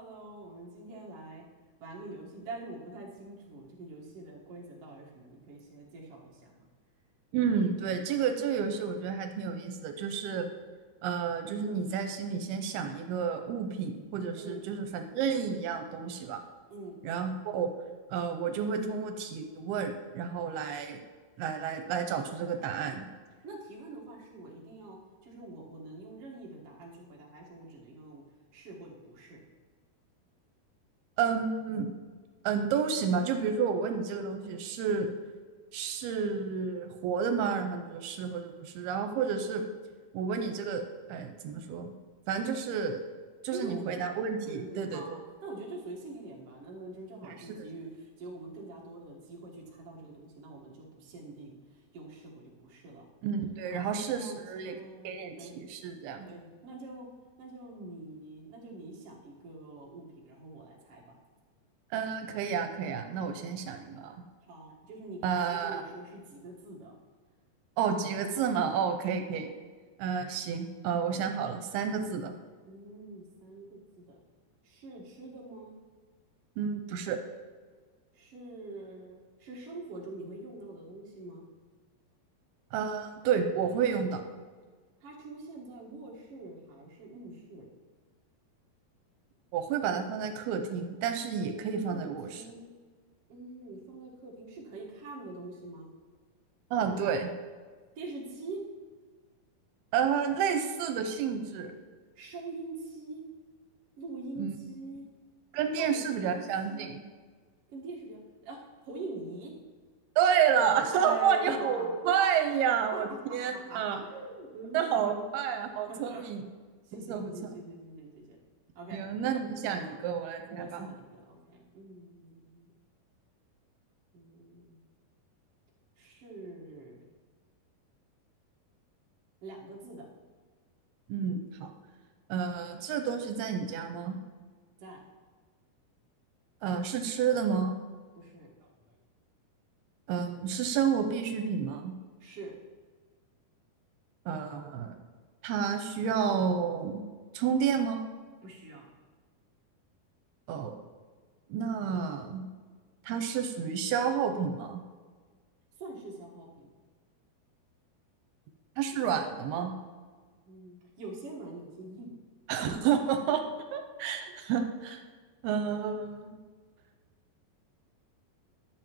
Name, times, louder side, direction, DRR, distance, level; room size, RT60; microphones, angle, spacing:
voice 1, 0.0-1.4 1.8-6.6 14.4-14.7 16.7-17.0 23.4-25.0 25.2-28.2 28.5-29.4 43.5-43.9 44.4-51.6 51.9-53.1 53.7-55.6 56.2-57.1 57.4-61.2 64.5-66.9 69.0-69.2 72.7-74.2 74.6-75.7 78.1-81.4 85.0-87.7 91.9-92.7 93.3-95.9 98.0-98.6 102.2-103.2 104.0-105.1 105.8-107.0 107.7-109.5 110.9-111.9 112.5-115.3 115.9-116.2 116.9-118.4 118.8-119.0 119.8-120.0 120.5-122.7 124.1-124.8 126.0-127.0 129.4-130.1 134.8-135.0 138.2-138.7 142.2-142.5 148.4-148.9 155.8-156.7 160.5-162.1, right 2 dB, 50° right, -4 dB, 2.0 m, -44 dB
voice 2, 7.3-10.5 11.0-16.4 17.0-17.7 18.1-21.0 21.4-23.1 31.2-31.9 32.4-35.1 35.7-39.6 40.1-40.8 41.1-41.9 42.3-43.0 43.4-45.0 47.5-47.6 53.2-54.7 55.0-56.3 61.9-64.2 65.2-65.8 67.8-69.5 70.0-72.3 76.6-77.2 82.7-84.2 89.5-92.4 96.7-97.3 99.9-101.7 104.4-104.7 105.5-107.0 110.2-114.0 114.7-116.4 117.1-117.4 118.9-120.9 131.1-131.7 132.3-134.2 136.6-137.8 140.1-142.0 144.3-145.0 145.4-147.0 147.3-148.0 150.5-150.8 151.5-152.4 153.0-154.8 158.8-159.7 162.5-163.4 163.7-165.0 165.4-166.4, right 7 dB, 85° right, 6 dB, 2.6 m, -30 dB
12.0 x 7.6 x 3.0 m, 1.5 s
omnidirectional pair, 4.5 m